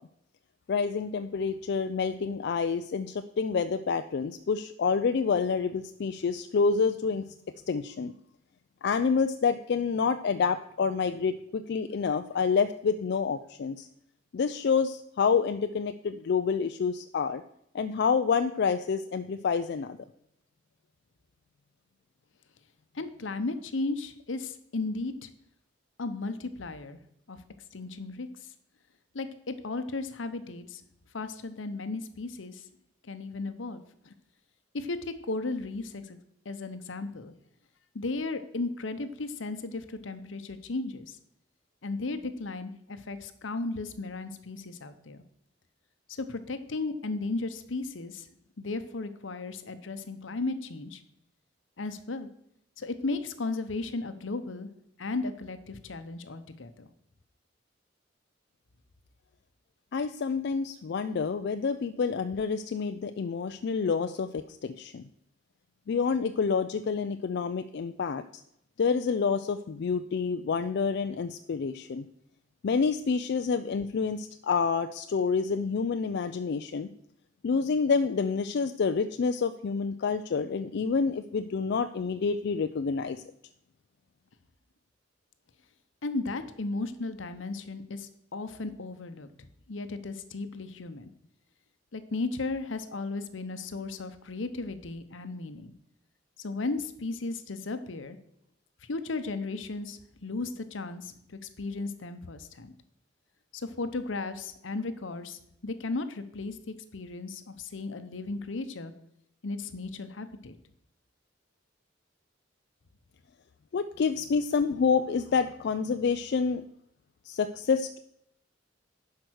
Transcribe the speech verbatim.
Rising temperature, melting ice, and shifting weather patterns push already vulnerable species closer to ex- extinction. Animals that cannot adapt or migrate quickly enough are left with no options. This shows how interconnected global issues are and how one crisis amplifies another. And climate change is indeed a multiplier of extinction risks. Like it alters habitats faster than many species can even evolve. If you take coral reefs as, as an example, they are incredibly sensitive to temperature changes, and their decline affects countless marine species out there. So, protecting endangered species therefore requires addressing climate change as well. So, it makes conservation a global and a collective challenge altogether. I sometimes wonder whether people underestimate the emotional loss of extinction. Beyond ecological and economic impacts, there is a loss of beauty, wonder, and inspiration. Many species have influenced art, stories, and human imagination. Losing them diminishes the richness of human culture, and even if we do not immediately recognize it. And that emotional dimension is often overlooked, yet it is deeply human. Like nature has always been a source of creativity and meaning. So when species disappear, future generations lose the chance to experience them firsthand. So photographs and records, they cannot replace the experience of seeing a living creature in its natural habitat. What gives me some hope is that conservation success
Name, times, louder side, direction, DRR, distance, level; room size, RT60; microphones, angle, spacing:
voice 1, 0.7-7.2 7.7-8.1 8.8-13.9 14.3-17.4 17.7-20.0 59.9-65.0 65.9-68.4 68.8-72.1 72.6-76.9 77.4-83.2 113.7-116.6 117.2-118.0, left 5 dB, 60° left, 9 dB, 0.4 m, -28 dB
voice 2, 22.9-25.3 26.0-27.0 27.3-27.4 27.7-28.3 29.1-30.8 31.1-32.6 33.0-34.1 34.7-36.2 36.4-37.3 37.9-41.2 41.8-45.2 46.1-48.3 48.6-51.0 51.8-52.3 52.8-54.7 55.0-56.9 86.0-89.3 89.7-91.1 91.9-95.7 96.4-98.2 98.9-102.7 103.5-108.9 109.4-110.6, left 3 dB, 80° left, 10 dB, 0.9 m, -35 dB
10.5 x 4.7 x 6.3 m, 0.74 s
head